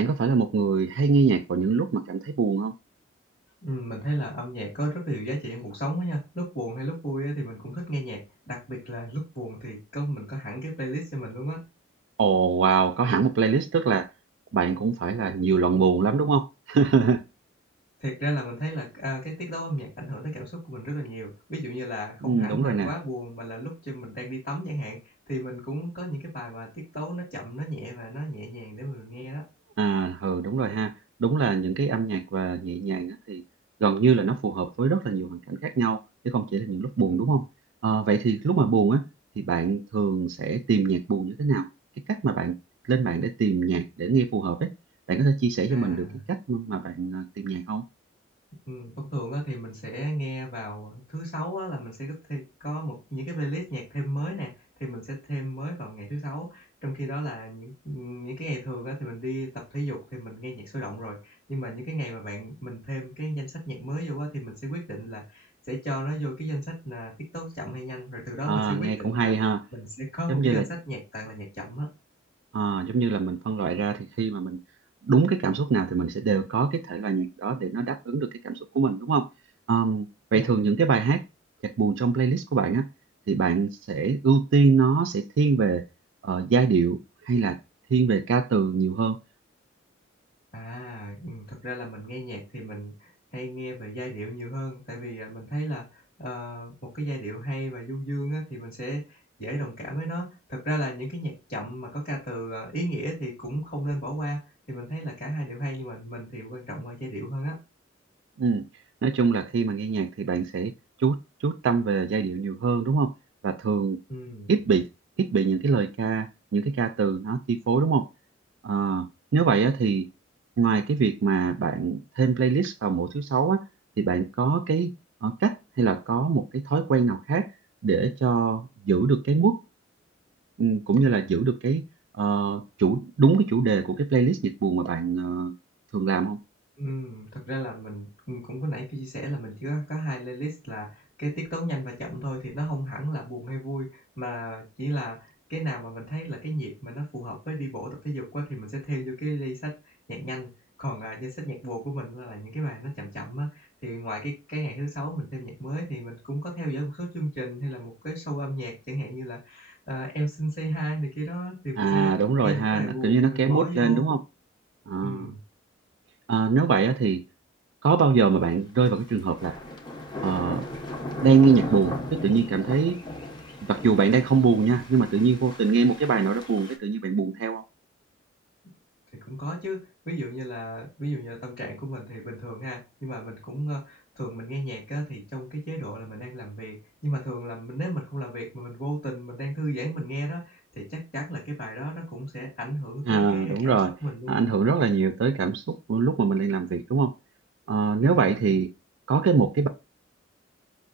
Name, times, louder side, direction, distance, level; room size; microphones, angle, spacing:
voice 1, 0.0-2.7 12.2-14.1 14.5-17.2 22.2-22.9 29.8-33.4 33.8-37.4 37.8-39.1 39.4-41.7 42.1-42.6 42.9-44.7 45.1-47.8 68.5-69.6 70.3-70.6 72.5-74.6 75.0-79.3 79.7-80.1 80.3-81.2 81.6-82.9 83.3-85.8 86.2-87.6 87.9-89.2 108.4-108.7 109.0-110.7 111.0-111.2 111.4-113.1 113.4-114.0 114.5-114.9 115.2-118.1 118.6-120.1 120.6-123.6 124.0-124.9 125.2-127.5 127.8-129.6 130.6-131.8 132.2-135.5 135.9-136.4 161.8-164.2 164.9-165.3 166.3-167.2 167.8-169.6 170.2-170.7 171.2-173.0 173.6-177.6 193.1-193.9 194.3-197.1 197.7-198.7 199.1-199.7, right 5 dB, 80° right, 0.4 m, -23 dB
voice 2, 3.6-11.6 18.0-29.5 37.1-37.4 45.7-46.2 48.7-54.5 54.8-69.3 69.7-71.9 80.3-80.6 90.5-104.4 104.7-107.6 114.1-114.5 136.8-150.5 150.8-164.1 165.0-165.4 179.3-193.8 194.0-194.4 198.0-198.3, right 1 dB, 50° left, 2.1 m, -33 dB
sound 1, 168.7-176.7, left 1 dB, 25° left, 0.8 m, -36 dB
5.4 x 3.3 x 2.5 m
head